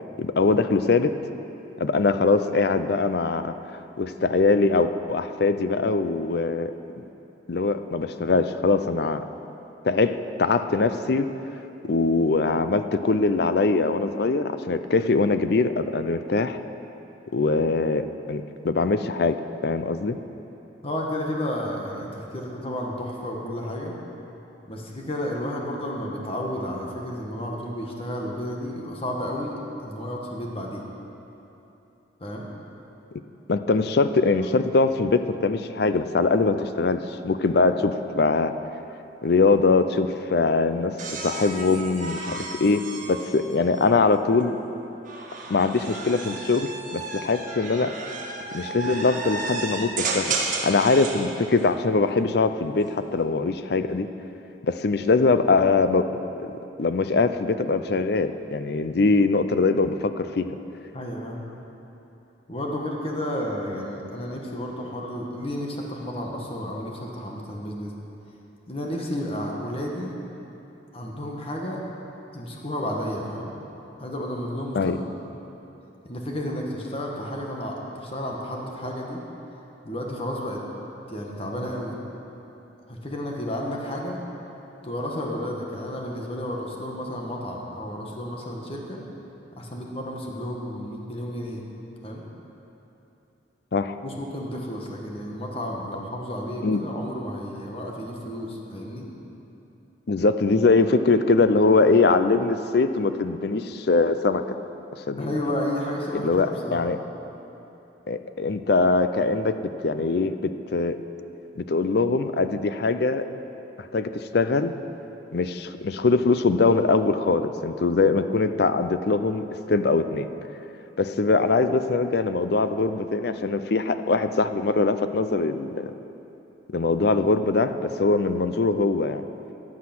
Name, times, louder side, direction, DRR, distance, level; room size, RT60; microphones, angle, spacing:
voice 1, 0.2-1.1 1.8-3.5 4.0-6.7 7.5-9.2 9.8-11.3 11.8-16.6 17.3-20.2 33.5-38.5 39.2-44.6 45.5-47.9 48.5-50.4 50.6-54.1 54.6-56.1 56.4-56.5 56.8-60.6 74.7-75.0 93.7-94.0 96.6-96.8 100.1-104.4 105.1-105.3 106.1-107.0 108.1-109.6 109.8-111.0 111.6-113.2 113.8-114.7 115.3-120.3 121.0-125.9 126.7-129.2, left 3 dB, 60° left, 10 dB, 0.5 m, -22 dB
voice 2, 20.8-23.9 24.7-29.5 29.8-30.8 32.2-32.5 60.9-61.4 62.5-67.9 68.7-70.1 70.9-71.8 72.3-73.5 74.0-74.9 76.0-79.2 79.8-80.6 81.1-82.0 82.9-84.2 84.8-89.0 89.5-91.6 92.0-92.3 94.0-99.1 105.1-106.8, equal, 30° left, -1 dB, 1.5 m, -32 dB
sound 1, 41.0-44.3 45.1-51.3 52.7-53.3, right 3 dB, 45° right, 1.5 m, -33 dB
14.0 x 9.7 x 6.1 m, 3.0 s
head